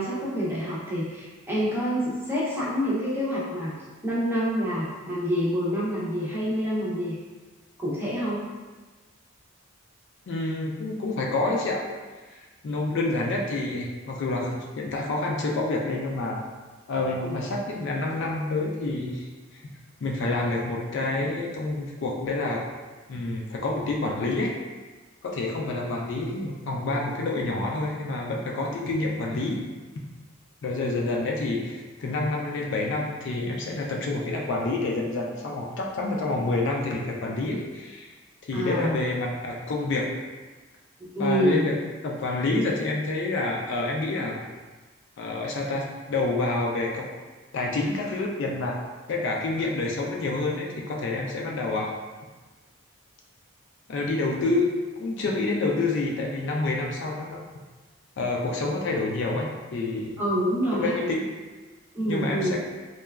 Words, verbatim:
Sách Gốc Việt Đại học thì em có xét sẵn những cái kế hoạch mà năm năm là làm gì, mười năm làm gì, hai mươi năm làm gì cụ thể không? Ừm, cũng cũng phải có đấy chị ạ. Nó đơn giản nhất thì mặc dù là hiện tại khó khăn chưa có việc đấy, nhưng mà ờ, mình cũng phải xác định là 5 năm tới thì mình phải làm được một cái công cuộc, đấy là ừm, phải có một team quản lý ấy. Có thể không phải là quản lý phòng ban của cái đội nhỏ thôi, nhưng mà vẫn phải có tí kinh nghiệm quản lý. Rồi dần dần dần đấy thì từ 5 năm đến bảy năm thì em sẽ phải tập trung vào kỹ năng quản lý, để dần dần sau vòng chắc chắn là trong vòng mười năm thì mình phải quản lý ấy. Thì đấy là À, về mặt à, công việc. Và về ừ, việc tập quản lý rồi thì em thấy là ờ, em nghĩ là ờ, sao ta, đầu vào về công, tài chính các thứ, tiền bạc, tất cả kinh nghiệm đời sống nó nhiều hơn đấy, thì có thể em sẽ bắt đầu à, ờ, đi đầu tư. Cũng chưa nghĩ đến đầu tư gì, tại vì năm mười năm sau nó ờ, cuộc sống nó thay đổi nhiều ấy, thì ừ đúng lúc rồi đấy mới tính. Ừ, nhưng mà em ừ. sẽ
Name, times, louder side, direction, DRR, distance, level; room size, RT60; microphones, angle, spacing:
voice 1, 0.0-3.8 4.0-7.2 7.8-8.4 38.5-39.0 41.1-41.7 60.2-61.0 61.9-62.6, equal, 10° right, -8 dB, 0.6 m, -27 dB
voice 2, 10.3-11.8 12.3-16.4 16.9-19.6 20.0-22.6 23.1-24.6 25.2-29.6 30.6-38.1 38.5-40.1 41.2-41.8 42.0-44.4 45.2-47.1 47.5-48.8 49.1-51.9 53.9-57.4 58.2-60.2 60.8-61.2 62.1-62.6, left 2 dB, 55° left, -1 dB, 0.3 m, -28 dB
2.9 x 2.2 x 2.3 m, 1.3 s
head